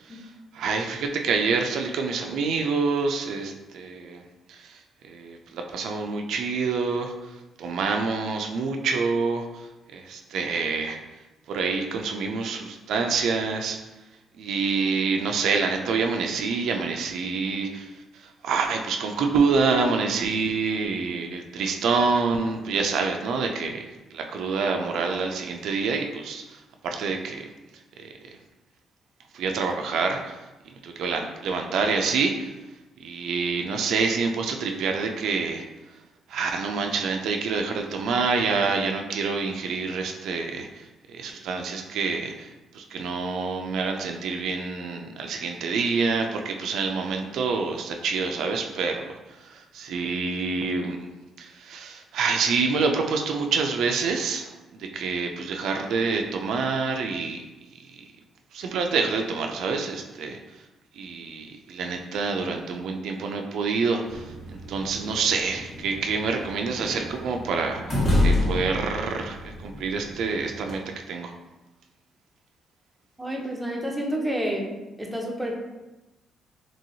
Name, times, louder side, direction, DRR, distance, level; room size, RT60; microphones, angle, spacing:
voice 1, 0.0-4.2 4.5-11.0 11.5-13.8 14.4-27.5 28.0-28.1 29.3-30.5 30.8-32.6 33.0-35.6 36.3-57.4 58.5-60.6 60.9-70.8 71.1-71.3, right 4 dB, 75° right, 3 dB, 0.3 m, -27 dB
sound 1, 64.1-70.8, left 1 dB, 40° left, 1.1 m, -29 dB
voice 2, 73.2-74.7 75.0-75.5, equal, 5° right, -1 dB, 0.6 m, -29 dB
2.9 x 2.8 x 2.7 m, 1.0 s
cardioid pair, 90°, 0 cm